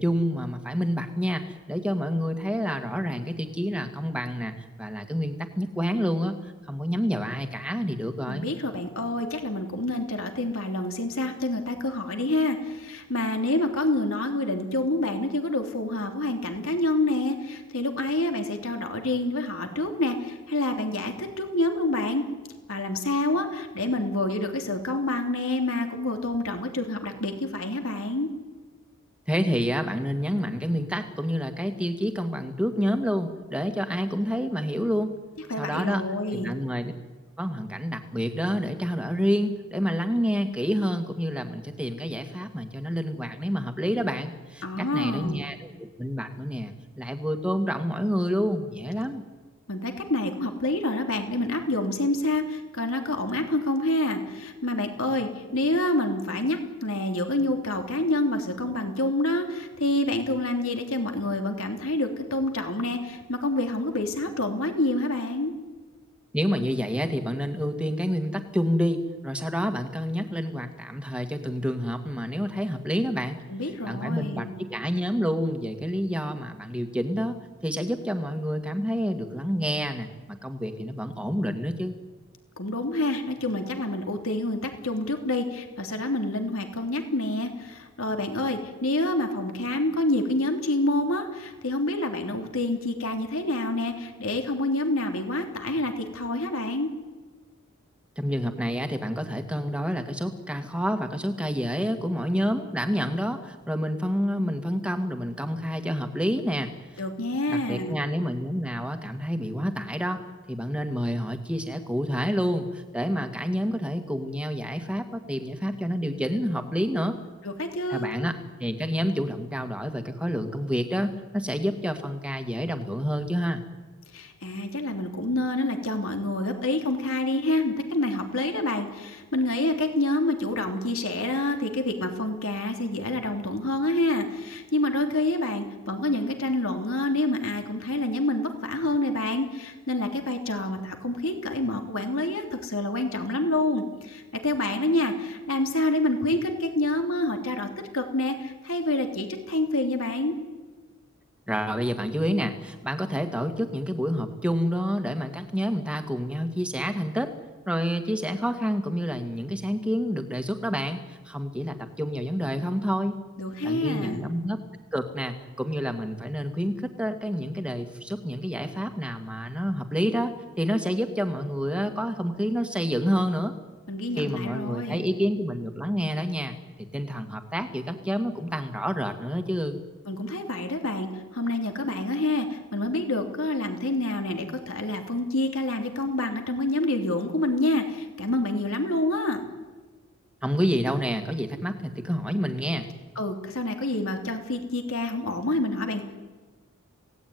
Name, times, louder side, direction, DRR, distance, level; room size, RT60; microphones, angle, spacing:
voice 1, 0.0-8.5 29.3-35.1 35.6-36.0 36.3-36.9 37.4-45.7 46.0-49.2 66.3-73.4 73.8-77.4 77.6-82.0 98.2-106.7 107.5-110.2 110.5-117.2 117.9-123.6 151.5-157.3 157.7-163.2 163.6-164.6 164.9-173.5 174.2-176.6 176.9-179.8 190.4-192.9, equal, 5° right, 7 dB, 2.0 m, -28 dB
voice 2, 8.3-22.2 22.7-28.3 35.5-36.5 44.6-45.4 49.7-65.5 73.5-74.5 82.6-96.9 107.0-108.0 117.4-118.1 124.1-147.7 147.9-150.3 163.4-164.3 173.9-175.1 180.1-181.1 181.3-189.4 193.2-196.1, left 2 dB, 70° left, 5 dB, 3.2 m, -27 dB
27.5 x 17.5 x 9.5 m, 1.3 s
head